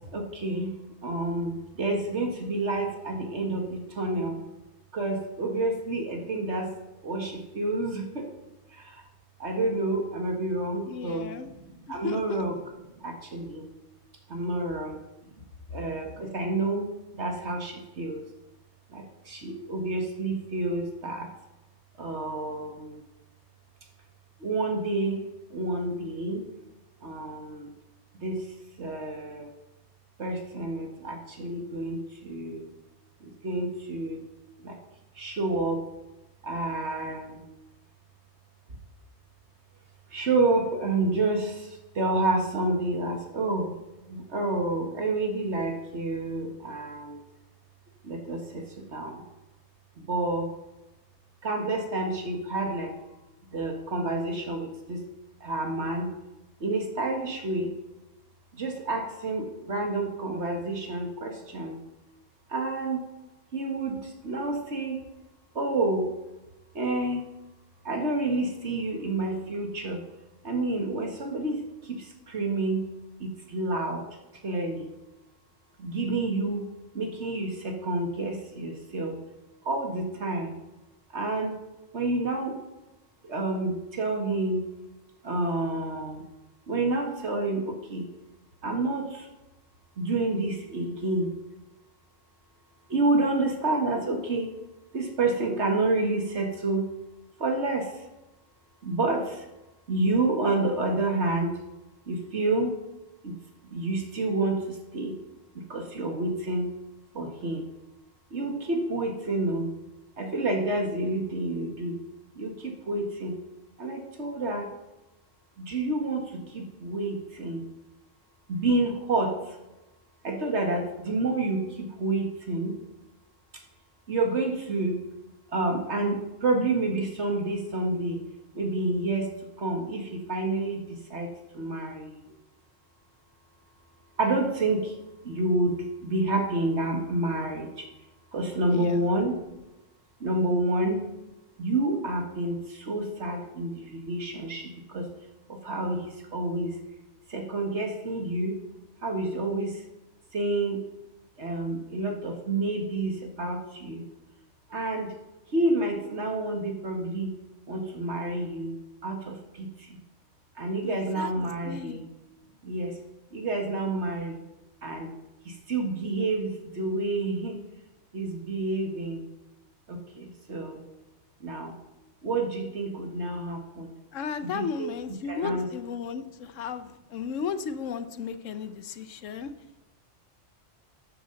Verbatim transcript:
Okay, um, there's going to be light at the end of the tunnel because obviously I think that's what she feels. I don't know, I might be wrong, Yeah. but I'm not wrong actually. I'm not wrong because I know that's how she feels. Like she obviously feels that um, one day, one day, um, this uh, person is actually going to is going to like show up and show up and just tell her something as oh oh I really like you and let us settle down. But countless times she had like the conversation with this her man in a stylish way, just ask him random conversation questions, and he would now say, oh, eh, I don't really see you in my future. I mean, when somebody keeps screaming, it's loud, clearly, giving you, making you second guess yourself all the time. And when you now um, tell him, um, when you now tell him, okay, I'm not doing this again, he would understand that, okay, this person cannot really settle for less. But you, on the other hand, you feel it's, you still want to stay because you're waiting for him. You keep waiting. No, I feel like that's the only thing you do. You keep waiting. And I told her, do you want to keep waiting, being hot? I told her that the more you keep waiting, you're going to um and probably maybe someday someday maybe in years to come if he finally decides to marry you, I don't think you would be happy in that marriage because number Yeah. one number one you have been so sad in the relationship because of how he's always second guessing you, how he's always saying um, a lot of maybes about you, and he might now one day probably want to marry you out of pity, and you guys now Exactly. marry. Yes, you guys now marry, and he still behaves the way he's behaving. Okay, so now what do you think would now happen? And at Do that you think moment, he you can won't now? even want to have, um, you won't even want to make any decision.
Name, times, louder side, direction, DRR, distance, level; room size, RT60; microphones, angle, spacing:
voice 1, 0.1-0.8 1.0-4.4 4.9-6.7 7.0-8.3 8.8-9.0 9.4-11.5 11.9-12.5 13.0-13.7 14.3-15.0 15.7-16.9 17.1-18.2 18.9-21.3 22.0-23.0 24.4-25.2 25.5-26.4 27.0-27.7 28.2-28.4 28.8-29.5 30.2-32.7 33.4-34.2 34.6-34.8 35.2-35.8 36.4-37.4 40.1-41.7 42.0-43.7 44.1-47.2 48.0-49.2 50.0-50.5 51.4-52.9 53.5-55.0 55.4-56.1 56.6-57.7 58.5-61.8 62.5-63.0 63.5-65.0 65.6-66.1 66.7-67.3 67.8-70.0 70.4-72.9 73.2-74.0 74.4-74.9 75.8-76.7 76.9-79.2 79.7-80.5 81.1-81.6 81.9-82.6 83.2-84.7 85.2-86.3 86.7-88.1 88.6-89.3 90.0-91.3 92.9-94.5 94.9-96.9 97.4-97.9 98.8-99.5 99.9-101.6 102.1-102.8 103.2-103.4 103.7-105.1 105.6-106.7 107.1-107.7 108.3-109.7 110.2-112.0 112.4-113.4 113.8-114.7 115.6-117.6 118.5-119.4 120.2-122.8 124.1-125.0 125.5-128.2 128.6-129.3 129.6-132.2 134.2-134.9 135.2-137.9 138.3-139.3 140.2-141.1 141.6-145.1 145.5-146.8 147.3-148.6 149.0-149.8 150.3-150.9 151.4-154.0 154.7-155.1 155.5-157.4 157.7-158.8 159.0-160.0 160.6-162.1 162.6-162.9 163.3-164.4 164.8-165.1 165.5-167.6 168.1-169.2 169.9-170.8 171.4-171.7 172.2-173.9 174.4-174.9 175.3-175.7, right 2 dB, 65° right, 3 dB, 2.1 m, -29 dB
voice 2, 10.9-11.5 11.9-12.4 138.7-139.0 160.8-161.3 161.6-162.0 174.1-179.5, left 6 dB, 85° left, 12 dB, 1.1 m, -34 dB
13.0 x 9.6 x 4.0 m, 0.99 s
omnidirectional pair, 1.3 m